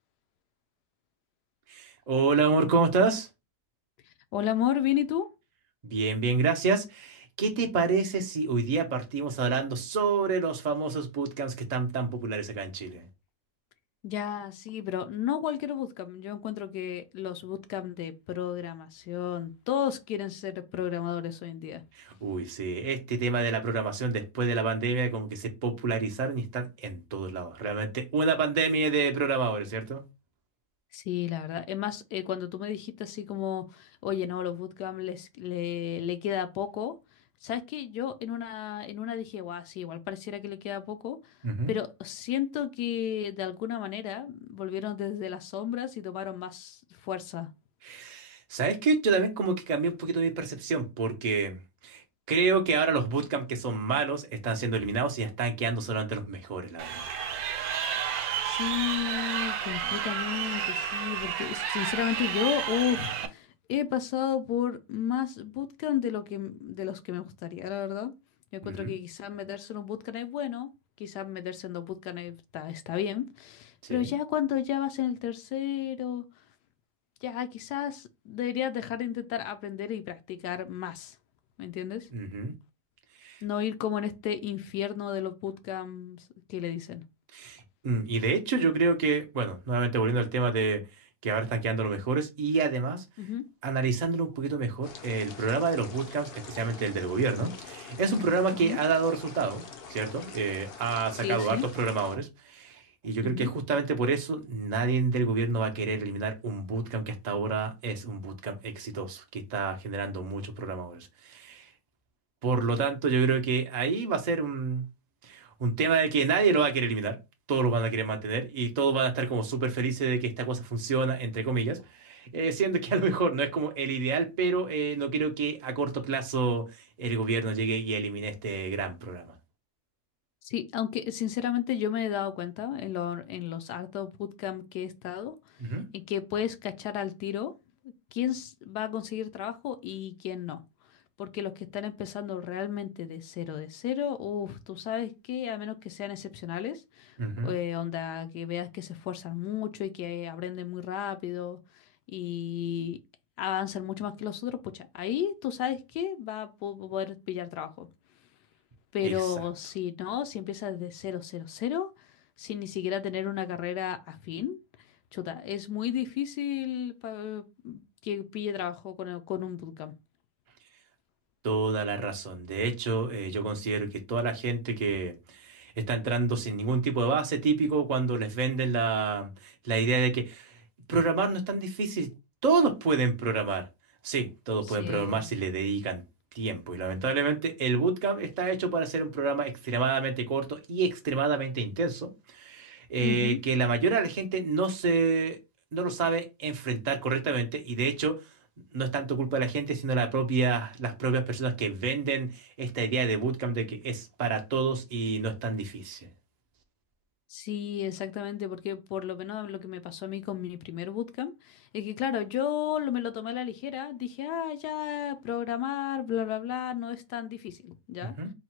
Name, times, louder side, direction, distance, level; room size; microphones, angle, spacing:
voice 1, 1.7-3.3 5.8-13.0 21.9-30.0 41.4-41.7 47.8-57.1 68.6-68.9 73.8-74.1 82.1-82.5 83.2-83.4 87.3-90.8 91.2-93.0 93.6-99.6 99.9-111.7 112.4-114.8 115.2-117.2 117.5-126.6 127.0-129.3 135.6-135.8 147.2-147.5 159.0-159.3 171.4-180.5 180.9-182.1 182.4-183.7 184.0-186.0 186.3-195.4 195.7-198.2 198.7-206.0 218.0-218.3, right 4 dB, 50° right, 0.4 m, -28 dB
voice 2, 4.3-5.3 14.0-21.8 30.9-37.0 37.4-41.2 41.7-47.5 58.4-68.1 68.5-70.7 71.0-76.2 77.2-81.1 81.6-82.1 83.4-86.2 86.5-87.0 93.2-93.5 98.5-98.8 101.2-101.7 103.2-103.5 130.4-135.4 135.9-137.5 138.1-140.6 141.2-147.2 147.4-151.6 152.1-153.0 153.4-157.9 158.9-161.9 162.4-164.6 165.1-169.9 184.7-185.3 193.0-193.4 207.3-218.1, left 10 dB, 80° left, 1.1 m, -33 dB
Crowd, 56.8-63.3, right 9 dB, 70° right, 1.0 m, -31 dB
sound 1, 94.8-102.2, left 6 dB, 60° left, 0.6 m, -45 dB
3.9 x 2.1 x 4.4 m
omnidirectional pair, 1.8 m